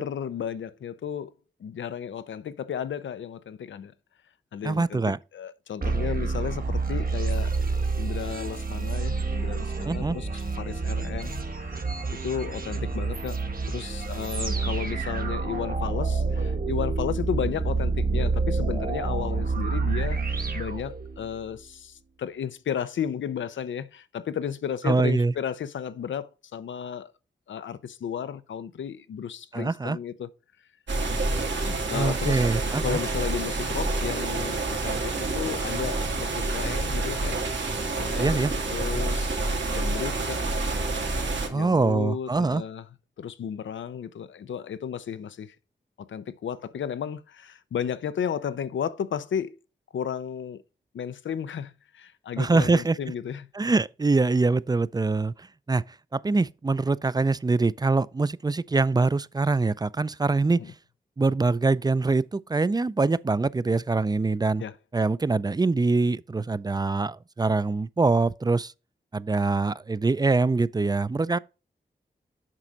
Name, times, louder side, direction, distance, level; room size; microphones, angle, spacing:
voice 1, 0.0-1.3 1.6-3.9 4.5-5.0 5.3-7.5 8.0-11.7 12.2-13.4 13.7-27.1 27.5-30.3 31.6-32.4 32.8-37.4 38.0-39.4 39.7-40.5 41.5-42.8 43.2-45.6 46.0-49.5 49.9-50.6 50.9-53.5 60.6-60.7 64.6-64.7, left 8 dB, 90° left, 0.5 m, -33 dB
voice 2, 4.6-5.2 9.8-10.2 24.8-25.3 29.5-30.0 31.9-33.0 38.2-38.5 41.5-42.6 52.4-53.0 53.5-55.8 56.1-60.6 61.2-64.6 64.9-68.7 69.1-71.4, right 3 dB, 20° right, 0.4 m, -24 dB
sound 1, 5.8-21.4, right 3 dB, 50° right, 1.3 m, -28 dB
sound 2, 30.9-41.5, right 2 dB, 75° right, 2.0 m, -28 dB
7.6 x 4.9 x 4.0 m
cardioid pair, 40°, 19 cm